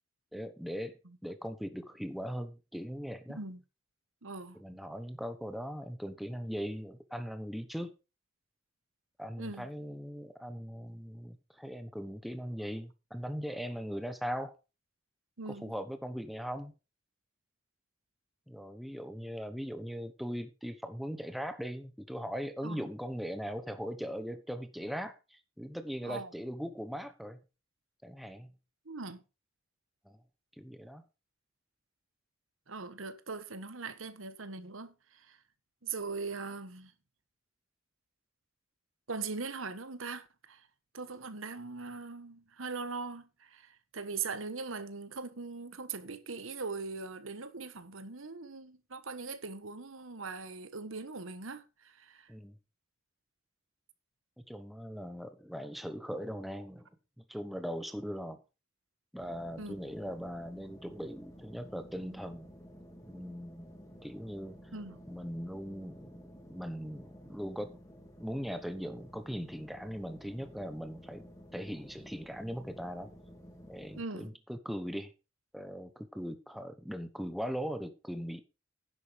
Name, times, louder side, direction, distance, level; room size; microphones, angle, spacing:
voice 1, 0.3-3.4 4.5-7.9 9.2-14.5 15.6-16.7 18.5-27.4 28.0-28.5 30.0-30.2 30.6-31.0 52.3-52.5 54.5-56.9 57.3-58.4 59.1-62.5 63.1-64.6 65.1-66.1 66.5-67.7 68.2-71.2 71.5-73.1 73.7-75.1 75.5-78.4, equal, ahead, 1.0 m, -40 dB
voice 2, 4.2-4.6 9.4-9.7 15.4-15.7 22.6-22.8 26.0-26.3 28.9-29.2 32.7-34.9 35.3-35.4 35.8-36.9 39.1-40.6 40.9-43.7 43.9-51.6 52.0-52.3 59.6-59.7 64.7-65.0 74.0-74.3, right 4 dB, 90° right, 1.3 m, -40 dB
sound 1, 59.2-74.0, equal, 15° left, 3.1 m, -53 dB
10.5 x 8.1 x 5.1 m
head